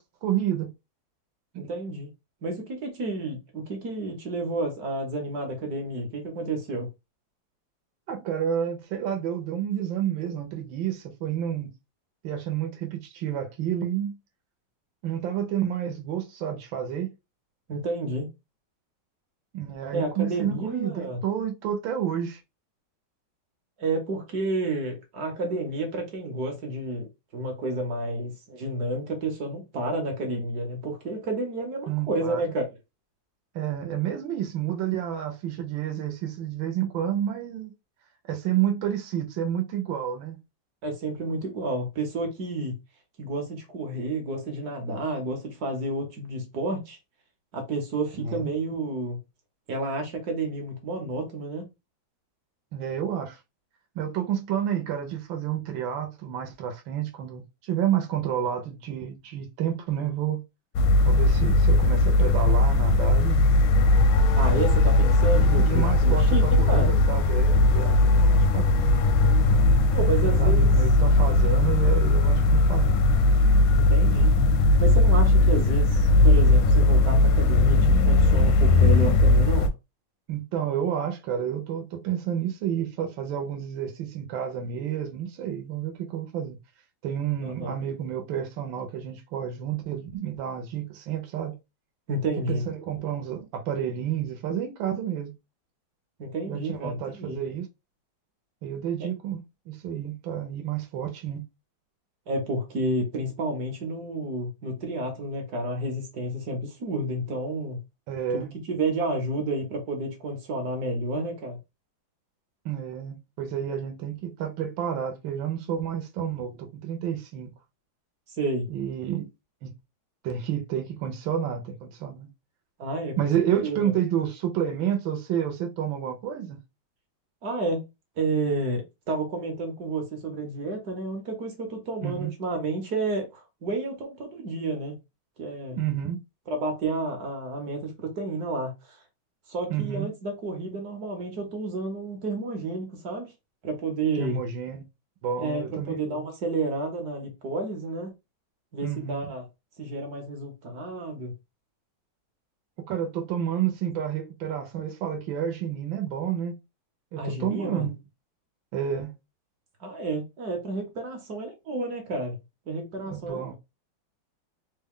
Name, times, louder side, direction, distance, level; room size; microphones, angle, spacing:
voice 1, 0.2-0.7 1.5-1.7 8.1-11.7 12.2-14.2 15.0-17.1 19.5-22.4 31.9-32.4 33.5-37.7 38.3-40.4 48.2-48.5 52.7-53.4 53.9-60.4 61.1-63.4 65.3-69.0 70.2-72.9 80.3-86.6 87.0-91.6 92.5-95.3 96.5-97.7 98.6-101.4 108.1-108.5 112.6-117.5 118.7-119.3 119.6-119.7 120.2-122.3 123.2-126.6 132.0-132.3 135.7-136.2 139.7-140.1 144.2-144.8 145.2-146.3 148.8-149.3 152.9-156.6 157.1-158.0 158.7-159.1 163.1-163.5, right 9 dB, 80° right, 1.4 m, -30 dB
voice 2, 1.6-2.1 2.4-6.9 17.7-18.3 19.9-21.2 23.8-32.7 40.8-42.8 43.2-47.0 47.5-49.2 49.7-51.7 64.3-66.9 69.9-70.7 73.7-74.3 74.8-79.7 87.4-87.8 92.1-92.6 96.2-97.4 99.0-99.1 102.3-107.8 108.7-111.6 118.4-118.7 122.8-123.9 127.4-127.8 128.2-134.9 135.4-135.8 136.5-139.0 139.5-143.3 143.6-144.4 145.4-148.1 148.7-149.4 149.8-151.3 157.2-157.9 159.8-162.4 162.7-163.5, right 2 dB, 60° right, 1.3 m, -30 dB
sound 1, 60.7-79.7, left 2 dB, 85° left, 1.4 m, -19 dB
3.7 x 2.2 x 3.5 m
omnidirectional pair, 2.2 m